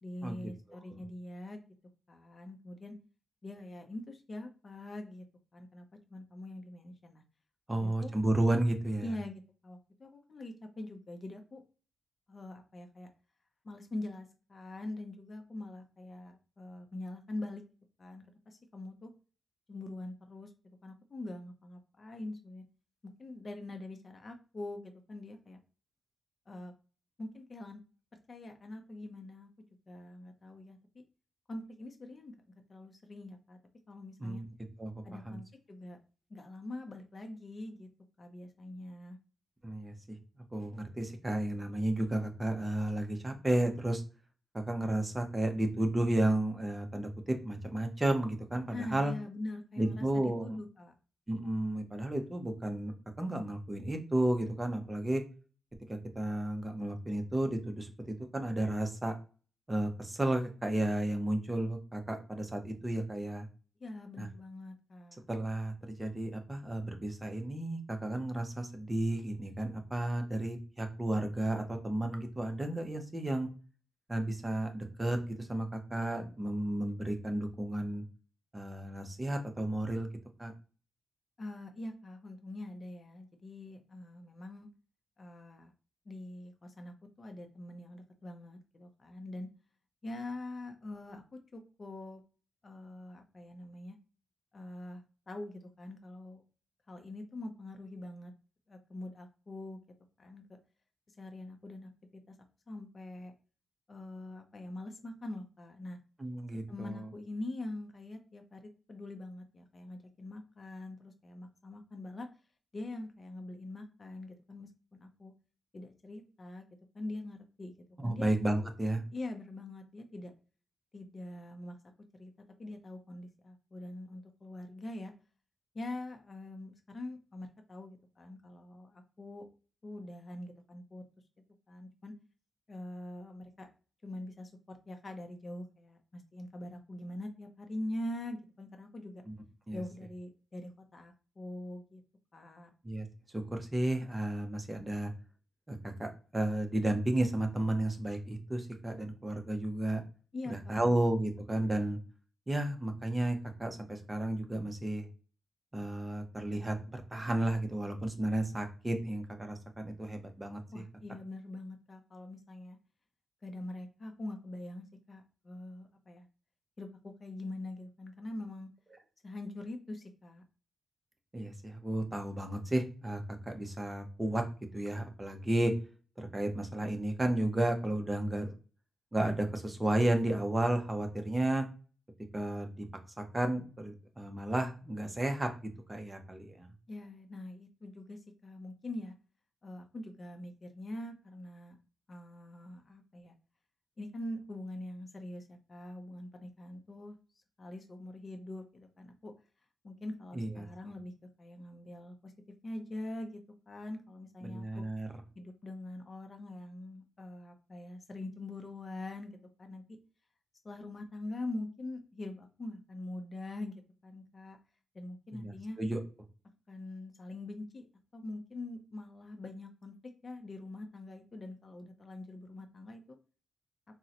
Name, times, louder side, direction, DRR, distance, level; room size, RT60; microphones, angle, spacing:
voice 1, 0.0-1.6 2.1-3.0 3.4-5.2 5.5-7.2 7.8-8.1 9.0-11.6 12.3-13.1 13.6-17.6 18.0-19.1 19.7-20.5 20.8-22.6 23.2-25.6 26.5-26.7 27.2-27.8 28.3-29.5 29.9-31.0 31.5-32.3 32.7-33.6 33.9-34.4 35.0-36.0 36.3-37.9 38.2-39.2 48.7-50.9 63.8-65.2 81.4-84.7 85.2-85.7 86.1-89.5 90.0-92.2 92.6-94.0 94.5-96.4 96.9-98.3 98.7-99.8 100.2-100.4 101.2-101.9 102.3-102.4 102.7-103.3 103.9-106.0 106.7-112.3 112.7-115.3 115.7-116.7 116.9-117.7 118.0-118.3 119.1-120.3 120.9-121.8 122.2-122.3 122.6-125.1 125.7-129.5 129.8-131.0 131.7-132.1 132.7-133.7 134.0-139.2 139.7-142.0 142.3-142.7 150.3-151.0 160.7-162.8 163.4-166.3 166.8-168.7 169.2-170.4 186.9-189.1 189.6-191.8 192.1-193.3 194.0-197.2 197.6-199.3 199.8-201.1 201.4-202.3 202.6-204.8 205.4-209.3 209.6-210.0 210.6-213.7 214.0-214.6 214.9-215.8 216.7-217.9 218.1-219.9 220.2-223.2, left 2 dB, 35° left, 4 dB, 0.5 m, -44 dB
voice 2, 7.7-9.1 34.2-34.5 34.8-35.4 39.6-40.2 40.5-44.0 44.5-49.1 49.8-50.6 51.3-52.9 53.2-55.2 55.9-59.1 59.7-63.5 64.2-64.3 65.3-73.5 74.1-78.0 78.5-80.1 80.4-80.5 106.2-107.1 118.0-119.0 139.3-139.4 139.7-139.8 142.8-145.1 145.7-150.0 150.5-152.0 152.5-155.1 155.7-160.6 171.3-173.2 173.5-174.4 174.7-175.7 176.2-178.5 179.1-181.7 182.3-182.9 183.2-185.5 185.9-186.7 200.3-200.7 204.4-205.1 215.3-216.0, right 1 dB, 20° right, 5 dB, 0.6 m, -33 dB
3.7 x 2.0 x 2.8 m, 0.36 s
cardioid pair, 105°, 0 cm